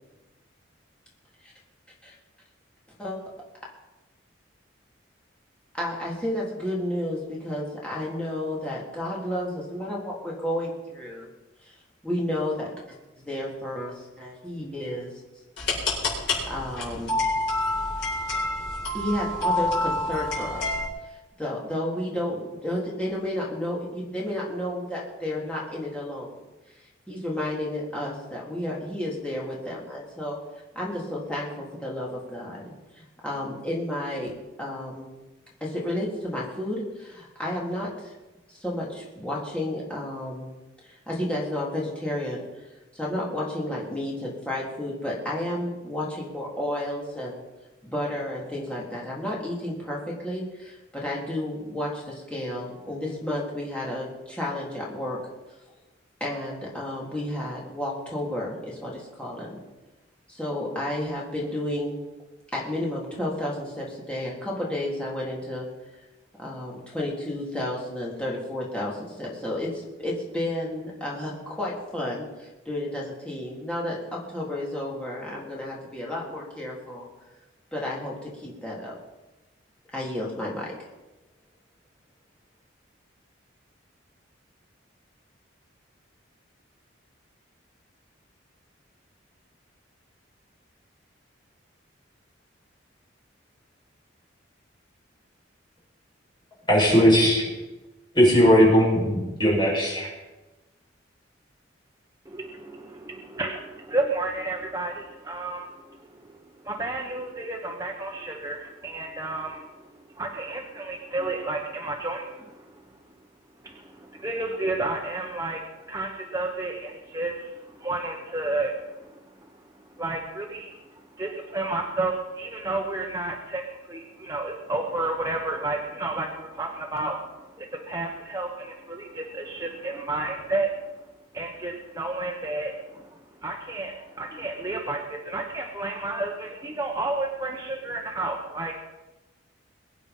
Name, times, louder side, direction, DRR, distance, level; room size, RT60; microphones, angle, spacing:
voice 1, 5.7-11.3 11.6-11.7 12.0-15.1 16.5-17.2 18.9-20.6 21.4-26.3 27.1-30.4 30.7-32.6 32.9-34.3 34.6-35.1 35.6-38.2 38.5-40.5 40.8-42.4 42.9-47.4 47.8-55.2 56.2-59.6 60.3-62.0 62.5-65.7 66.4-77.1 77.7-78.9 79.9-80.7, left 1 dB, 5° left, -5 dB, 3.7 m, -31 dB
Music box, 15.6-20.9, left 2 dB, 60° left, 6.3 m, -27 dB
voice 2, 96.7-97.4 98.1-100.1, equal, 20° left, -4 dB, 6.2 m, -18 dB
voice 3, 102.2-112.8 113.6-131.0 131.3-138.7, right 2 dB, 15° right, 0 dB, 1.2 m, -32 dB
22.5 x 9.2 x 5.5 m, 1.1 s
head